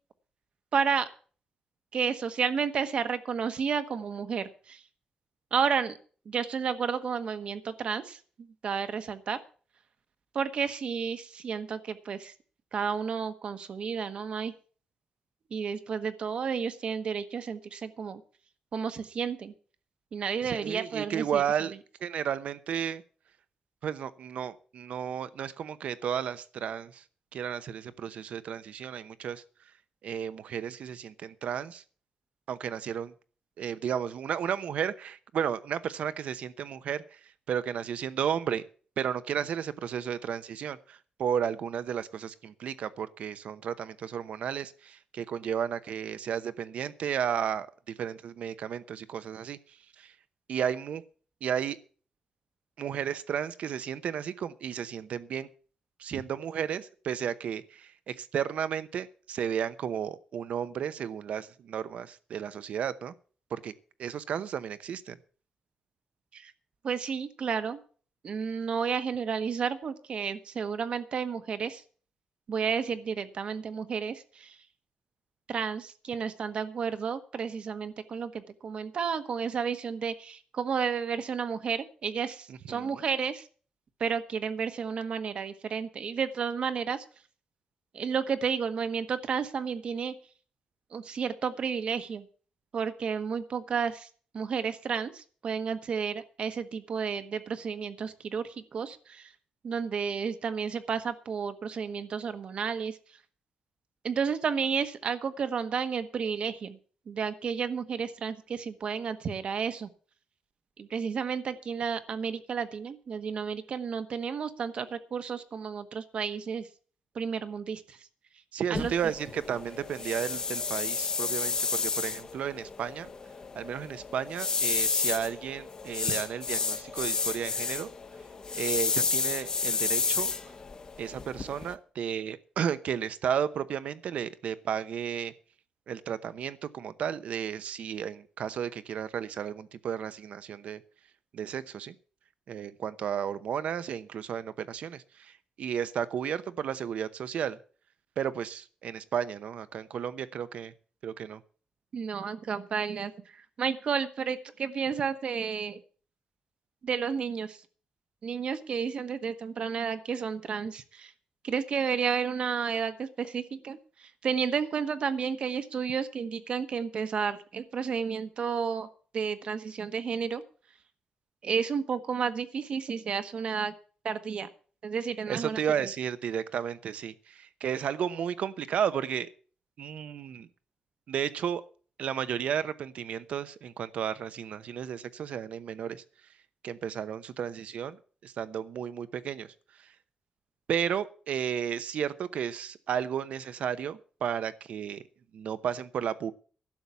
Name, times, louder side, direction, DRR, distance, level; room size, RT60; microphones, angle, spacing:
voice 1, 0.7-1.1 1.9-4.8 5.5-6.0 6.2-9.4 10.3-12.3 12.7-14.5 15.5-18.2 18.7-19.5 20.1-21.4 56.1-56.2 66.3-66.5 66.8-67.8 68.2-71.8 72.5-74.6 75.5-83.5 84.0-87.0 87.9-90.1 90.9-92.2 92.7-94.1 94.3-99.3 99.6-103.0 104.0-106.8 107.1-109.9 110.8-116.7 117.1-118.0 118.7-118.9 151.9-155.8 156.8-157.6 158.2-161.1 161.4-168.9 169.1-170.4 171.4-173.7 174.0-174.5 174.8-175.9, right 6 dB, 50° right, 10 dB, 1.2 m, -31 dB
voice 2, 20.4-21.7 22.0-23.0 23.8-27.0 27.3-29.4 30.0-31.8 32.5-33.1 33.6-37.2 37.5-38.6 39.0-49.6 50.0-50.1 50.5-51.0 51.4-51.8 52.8-55.5 56.0-63.1 63.5-63.7 64.0-65.2 82.5-83.0 118.5-123.1 123.5-127.9 128.5-130.3 131.0-135.3 135.9-140.8 141.3-141.9 142.5-147.6 148.2-150.7 151.0-151.4 175.3-179.3 179.8-180.5 181.1-181.6 182.0-186.0 186.6-188.0 188.2-189.5 189.8-189.9 190.7-195.0 195.3-196.3, right 8 dB, 70° right, 14 dB, 0.8 m, -33 dB
sound 1, 118.7-131.7, left 4 dB, 35° left, 0.9 m, -31 dB
12.0 x 7.0 x 8.2 m, 0.42 s
wide cardioid pair, 155°, 2 cm